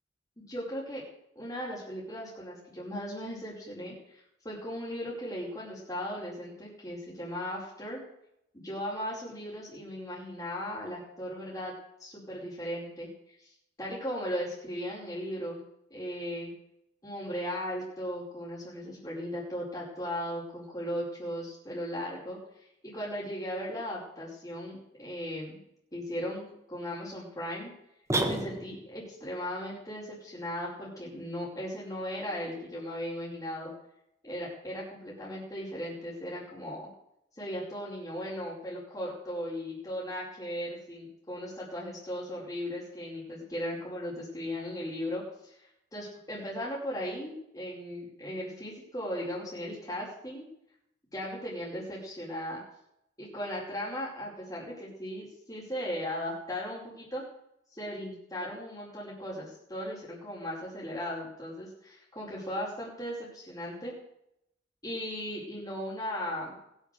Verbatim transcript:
Yo creo que una de las películas con las que yo más me decepcioné fue con un libro que leí cuando estaba adolescente que se llama After. Yo amaba esos libros y me imaginaba al actor, ¿verdad? Súper diferente, tal y como me lo describían en el libro. eh, un hombre alto, con una sonrisa súper linda, todo tatuado, con colochos, pelo largo. Y cuando llegué a ver la adaptación eh, que hicieron con Amazon Prime, me sentí extremadamente decepcionada porque no, ese no era el que yo me había imaginado. Era, era completamente diferente. Ese era como, se veía todo niño bueno, pelo corto y todo nada que ver, sin, con unos tatuajes todos horribles que ni tan siquiera eran como los describían en el libro. Entonces, empezando por ahí, en, en el físico, digamos, en el casting, ya me tenían decepcionada. Y con la trama, a pesar de que sí, sí se adaptaron un poquito, se brincaron un montón de cosas. Todo lo hicieron como más acelerado. Entonces, como que fue bastante decepcionante y, y no una,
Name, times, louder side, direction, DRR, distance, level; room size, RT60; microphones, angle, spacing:
voice 1, 0.4-1.0 1.3-8.0 8.5-11.7 12.0-13.5 13.8-15.6 15.9-16.5 17.0-25.6 25.9-27.7 28.2-33.7 34.2-36.9 37.4-50.4 51.1-52.6 53.2-57.2 57.7-63.9 64.8-66.6, equal, 20° left, -9 dB, 4.9 m, -37 dB
sound 1, 28.1-29.0, right 1 dB, 15° right, 1.4 m, -30 dB
21.5 x 7.4 x 6.8 m, 0.79 s
head